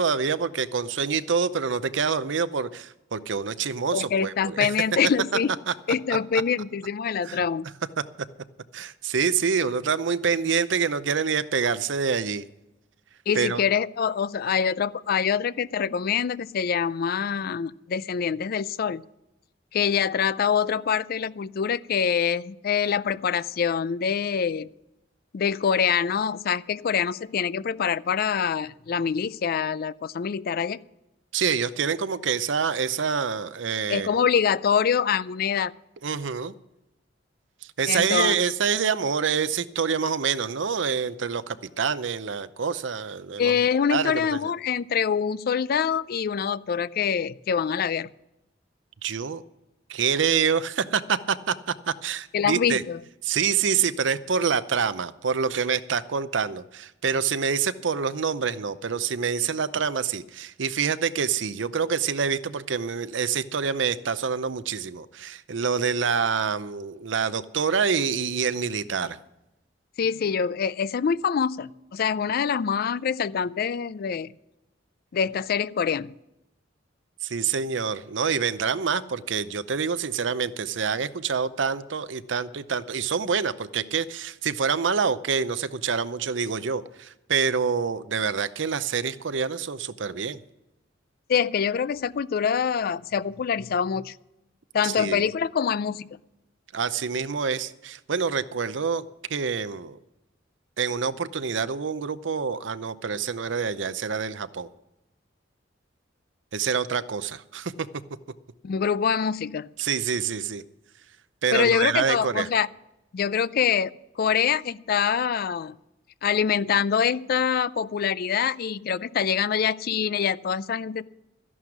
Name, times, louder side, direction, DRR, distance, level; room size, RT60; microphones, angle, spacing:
voice 1, 0.0-4.7 5.7-5.8 7.2-7.4 8.0-8.1 8.7-12.4 13.3-13.6 31.3-34.1 36.0-36.5 37.8-43.6 43.9-44.5 49.0-49.4 49.9-51.5 51.9-52.8 53.2-69.2 77.2-90.4 94.8-95.3 96.7-100.0 100.8-104.7 106.5-107.9 109.8-110.6 111.4-112.5, right 6 dB, 75° right, 14 dB, 0.6 m, -26 dB
voice 2, 3.9-5.5 5.9-7.7 13.3-19.0 19.7-24.7 25.3-30.8 33.9-35.7 37.9-38.4 43.4-48.1 52.3-53.0 70.0-74.3 75.1-76.1 91.3-94.1 94.7-96.1 108.6-109.7 111.5-112.7 113.1-115.8 116.2-121.0, left 7 dB, 50° left, 19 dB, 0.4 m, -25 dB
13.5 x 11.0 x 6.0 m, 0.92 s
head